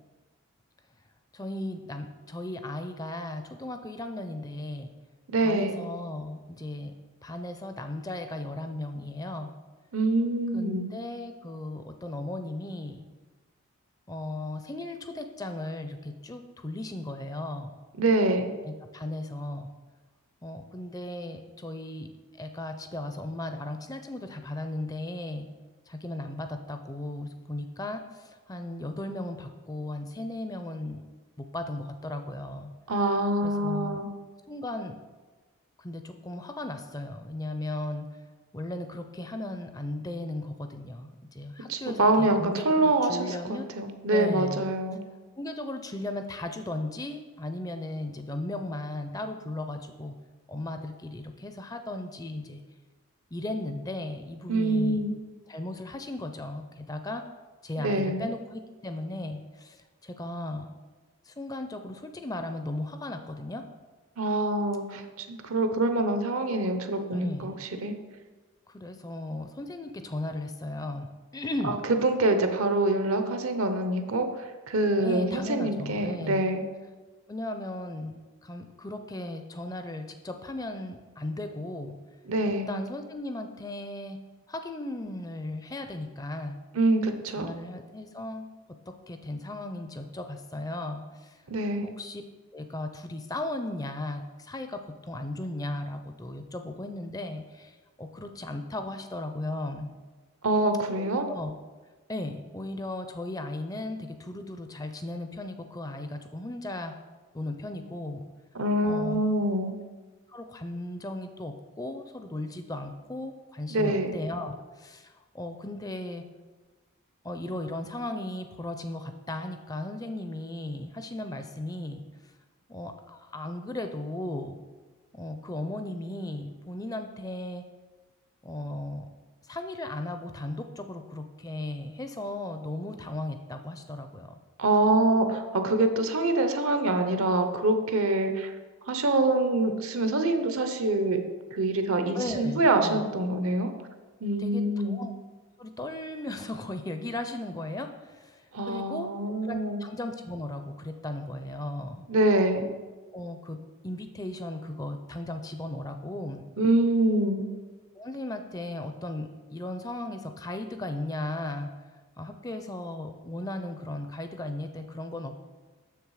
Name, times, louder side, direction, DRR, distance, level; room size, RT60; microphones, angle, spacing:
voice 1, 1.3-4.9 5.4-6.9 7.2-9.6 10.5-13.0 14.1-17.7 18.6-19.7 20.4-25.5 25.9-31.0 31.4-32.7 33.4-34.0 34.5-35.0 35.8-38.1 38.5-43.7 44.1-44.6 45.4-50.2 50.5-52.6 53.3-55.0 55.5-57.2 57.6-60.7 61.2-63.7 67.1-67.6 68.7-71.8 75.0-76.5 77.3-82.0 82.5-84.2 84.5-86.6 87.4-88.5 88.9-91.4 91.8-92.2 92.5-99.9 101.0-101.5 102.1-106.9 107.3-108.2 108.8-109.2 110.3-116.2 117.2-122.3 122.7-124.6 125.1-127.6 128.4-129.1 129.5-134.4 142.1-143.0 144.4-145.1 145.6-149.1 149.4-152.0 153.1-153.6 153.8-156.5 157.9-161.7 162.2-165.4, left 1 dB, 15° left, 7 dB, 0.4 m, -36 dB
voice 2, 5.3-5.7 9.9-10.9 18.0-18.5 32.9-34.1 41.7-45.0 54.5-55.2 57.8-58.2 64.2-67.9 71.6-74.3 74.7-76.6 82.3-82.7 86.7-87.5 91.5-91.9 100.4-101.3 108.5-109.8 113.7-114.1 134.6-138.5 138.9-141.2 141.5-143.7 144.2-145.0 148.5-149.8 152.1-152.7 156.6-157.5, right 2 dB, 80° right, 7 dB, 0.8 m, -25 dB
6.8 x 6.8 x 4.8 m, 1.3 s
head